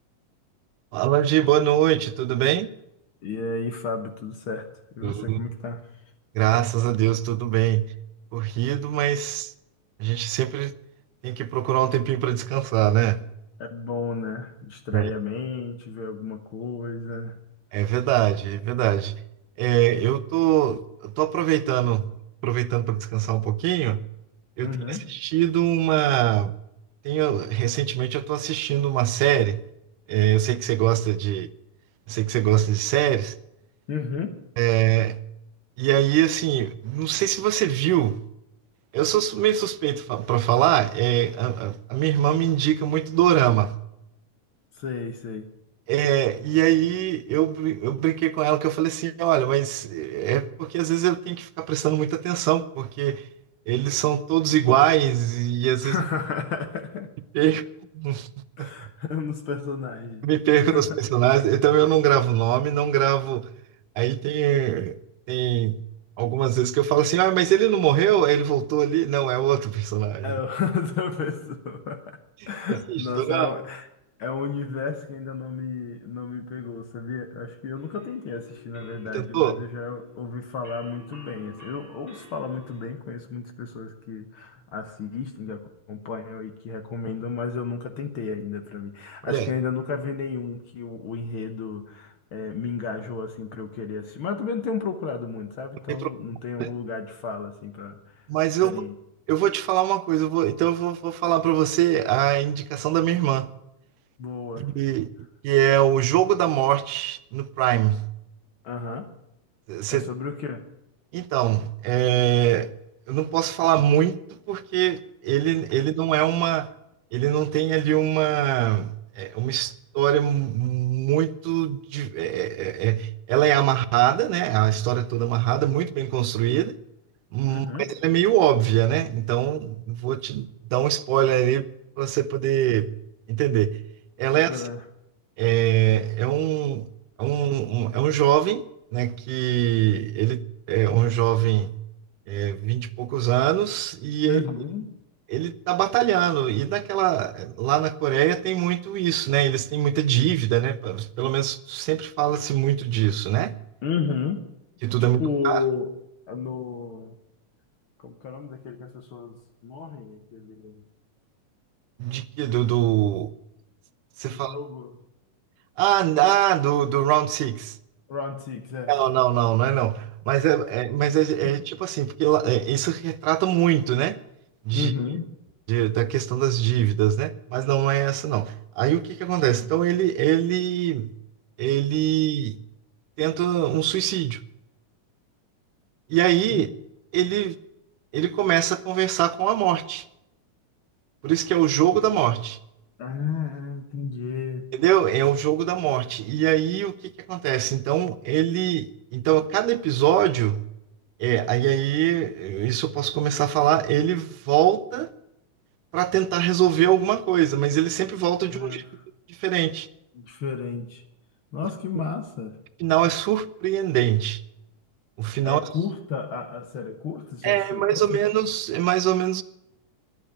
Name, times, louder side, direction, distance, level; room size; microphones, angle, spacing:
voice 1, 0.9-2.7 5.0-5.4 6.4-7.9 8.3-9.5 10.0-10.7 11.2-13.2 14.9-15.1 17.7-19.2 19.6-22.2 22.4-24.0 24.6-26.5 27.1-29.6 30.1-31.5 32.1-33.3 34.6-35.2 35.8-38.2 38.9-43.7 45.9-53.2 53.7-56.0 57.4-57.6 58.0-58.3 58.6-58.7 60.2-63.5 64.0-65.0 65.3-65.8 66.2-70.3 72.9-73.5 79.1-79.6 89.3-89.5 95.9-96.1 96.6-96.7 98.3-98.8 99.3-103.5 104.6-105.1 105.4-108.1 109.7-110.1 111.1-112.7 113.1-114.2 114.5-116.7 117.1-126.8 127.3-131.7 132.0-133.0 133.3-133.8 134.2-134.6 135.4-136.9 137.2-138.6 138.9-141.8 142.3-144.5 145.3-153.5 154.8-155.6 162.0-163.3 164.2-164.6 165.8-167.7 168.9-174.2 174.7-174.9 175.7-181.1 181.6-182.6 183.2-184.4 186.1-186.7 187.1-187.6 188.1-190.0 191.2-192.6 194.8-200.6 201.2-205.1 205.9-208.8 209.3-209.9 212.8-214.4 215.2-215.6 217.4-219.4, right 13 dB, 80° right, 2.1 m, -22 dB
voice 2, 3.2-4.7 4.9-5.9 13.6-17.4 24.6-25.0 33.9-34.3 44.7-45.5 55.8-57.1 58.6-60.8 70.2-72.2 72.5-73.9 74.2-98.3 98.6-98.9 104.2-104.7 108.6-109.1 109.9-110.6 127.5-127.9 134.3-134.8 144.2-145.0 153.8-154.4 155.0-155.9 156.3-157.1 158.0-160.8 164.3-165.0 168.1-168.9 171.4-171.5 174.7-175.3 186.5-186.6 193.0-194.7 208.5-209.0 210.1-211.0 211.5-212.6 215.4-218.2, left 5 dB, 70° left, 1.3 m, -32 dB
sound 1, 77.7-82.9, left 3 dB, 5° left, 4.8 m, -49 dB
11.0 x 8.3 x 10.0 m
omnidirectional pair, 3.7 m